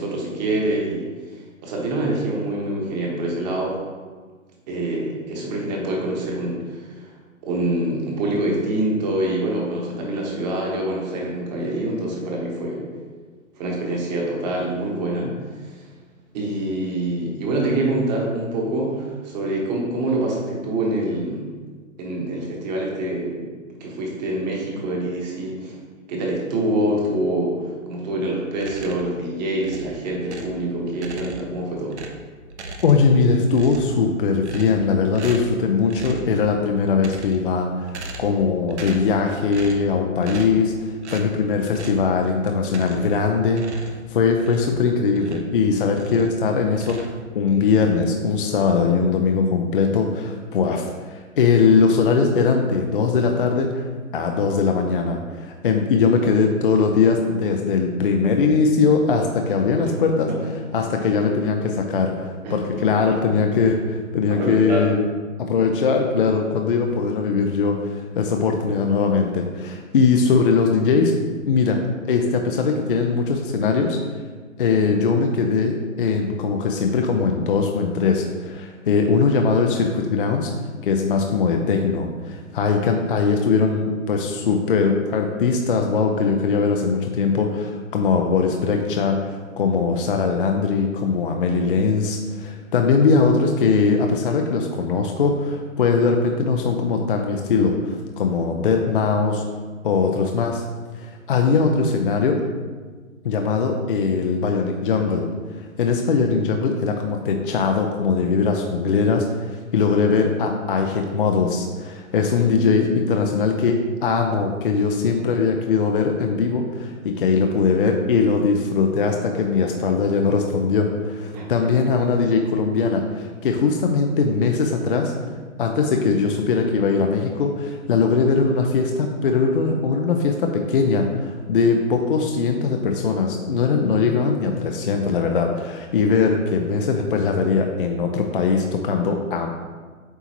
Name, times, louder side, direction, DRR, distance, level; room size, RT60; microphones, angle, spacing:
voice 1, 0.0-3.8 4.7-7.1 7.4-12.9 13.6-15.9 16.3-21.5 22.0-25.8 26.1-32.0 59.7-60.0 60.2-60.3 60.9-61.0 62.4-62.9 64.3-64.9 112.4-112.6 121.3-121.4, right 1 dB, 30° right, -2 dB, 1.5 m, -26 dB
sound 1, 28.5-29.1 29.6-30.6 30.9-31.6 31.9-33.2 33.5-34.0 34.4-34.9 35.1-35.6 35.9-36.3 36.9-37.5 37.9-38.4 38.7-39.1 39.5-39.9 40.2-40.6 41.0-41.3 41.7-42.1 42.6-43.1 43.5-45.6 45.9-46.4 46.7-47.6, right 2 dB, 55° right, 0.9 m, -38 dB
voice 2, 32.8-53.9 54.1-60.3 60.7-65.0 65.4-71.1 71.5-74.2 74.6-80.5 80.8-99.4 99.8-100.6 100.9-102.4 103.2-105.3 105.5-139.5, left 5 dB, 40° left, 3 dB, 0.5 m, -20 dB
8.1 x 4.4 x 2.9 m, 1.5 s
hypercardioid pair, 140°, 41 cm